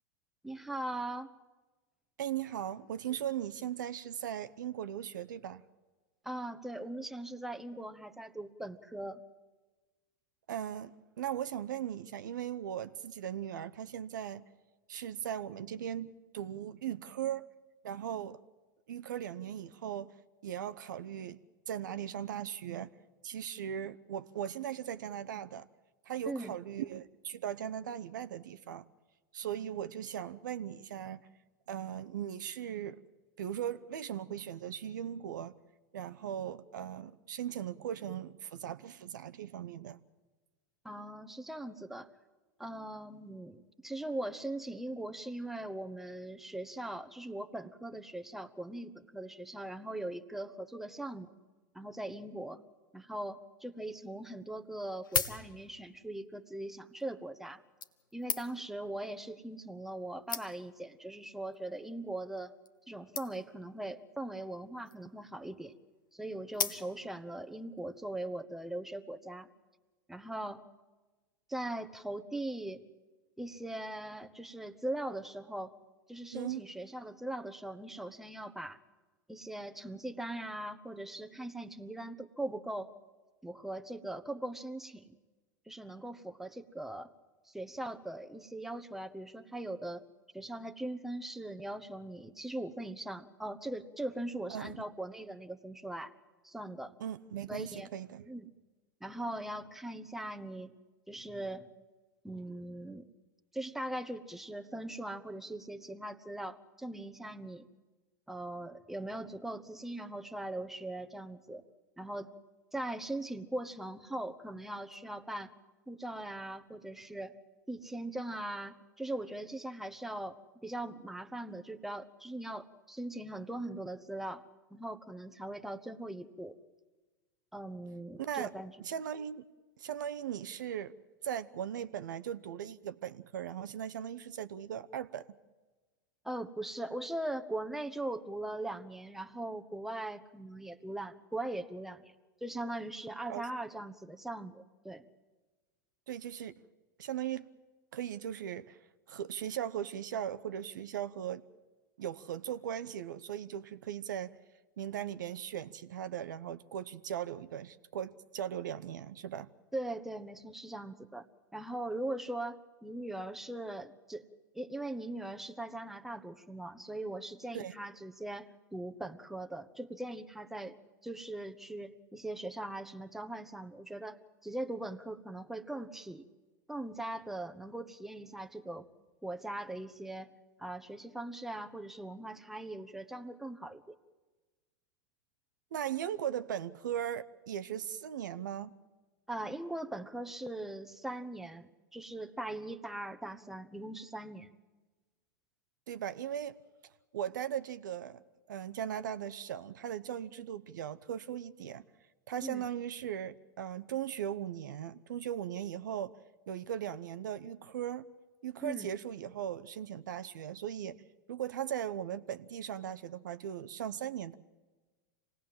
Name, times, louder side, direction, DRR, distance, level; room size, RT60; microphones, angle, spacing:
voice 1, 0.4-1.3 6.2-9.2 26.3-26.5 40.8-42.1 42.6-51.3 51.7-52.6 52.9-57.6 58.1-62.5 62.9-65.7 66.1-69.5 70.1-70.6 71.5-72.8 73.4-75.7 76.1-78.8 79.3-82.9 83.4-85.1 85.7-87.1 87.4-90.0 90.3-96.1 96.4-96.9 97.5-97.9 98.3-98.5 99.0-100.7 101.1-101.7 102.2-103.1 103.5-107.6 108.3-111.6 112.0-112.3 112.7-115.5 115.9-117.4 117.7-126.6 127.5-128.7 136.2-142.1 142.4-145.0 159.7-161.3 161.5-164.3 164.5-170.8 171.0-176.3 176.7-178.9 179.2-180.3 180.6-183.9 189.3-194.5 202.4-202.6 208.6-208.9, right 1 dB, 5° right, 7 dB, 1.1 m, -40 dB
voice 2, 2.2-5.6 10.5-14.4 14.9-17.5 17.8-18.4 18.9-20.1 20.4-21.4 21.7-22.9 23.2-25.7 26.1-28.8 29.3-31.2 31.7-33.0 33.4-35.6 35.9-40.0 76.3-76.6 94.5-94.8 97.0-98.3 128.2-128.5 128.8-129.4 129.8-130.9 131.2-135.4 143.3-143.5 146.1-146.5 147.0-147.5 147.9-148.8 149.1-151.4 152.0-154.4 154.8-159.5 167.5-167.7 185.7-188.7 195.9-196.6 197.1-198.2 198.5-201.8 202.3-206.2 206.5-208.1 208.4-211.0 211.3-214.3, right 10 dB, 70° right, 12 dB, 0.7 m, -38 dB
sound 1, 54.0-54.1 54.8-55.9 56.8-57.0 57.8-58.8 59.6-59.7 60.0-60.1 60.3-60.8 61.5-61.8 62.1-62.2 62.4-62.5 62.7-62.8 63.2-63.6 64.6-65.1 66.5-67.2 67.8-67.9, left 7 dB, 75° left, 1.3 m, -37 dB
26.5 x 18.5 x 7.6 m, 1.2 s
figure-of-eight pair, 90°, 11 cm